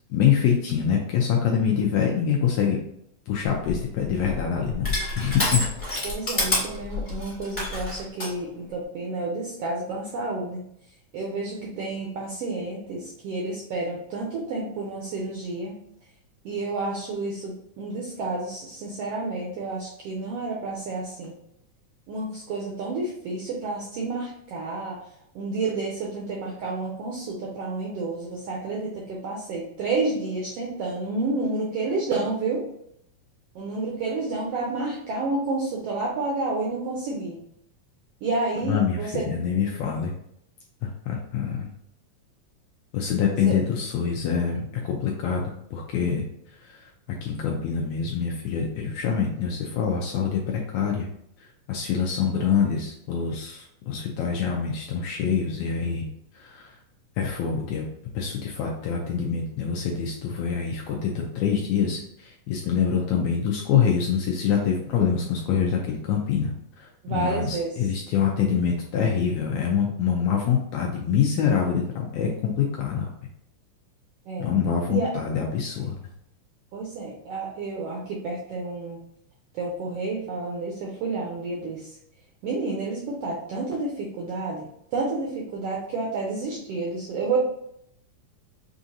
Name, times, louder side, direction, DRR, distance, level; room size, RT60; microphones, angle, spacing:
voice 1, 0.1-2.8 3.3-5.6 38.6-40.1 40.8-41.7 42.9-46.2 46.6-46.9 47.2-51.1 51.4-56.1 56.3-56.7 57.2-57.8 58.1-73.1 74.4-76.0, left 7 dB, 80° left, 0 dB, 1.7 m, -25 dB
Crushing, 3.5-8.3, left 2 dB, 25° left, 0.7 m, -29 dB
voice 2, 6.0-10.6 11.1-15.7 16.4-21.4 22.1-25.0 25.3-32.7 33.5-37.4 38.2-39.2 43.5-43.6 67.0-67.9 74.3-74.6 74.9-75.1 76.7-79.0 79.5-81.9 82.4-87.4, right 3 dB, 90° right, -2 dB, 1.4 m, -30 dB
5.8 x 2.5 x 2.7 m, 0.73 s
omnidirectional pair, 3.5 m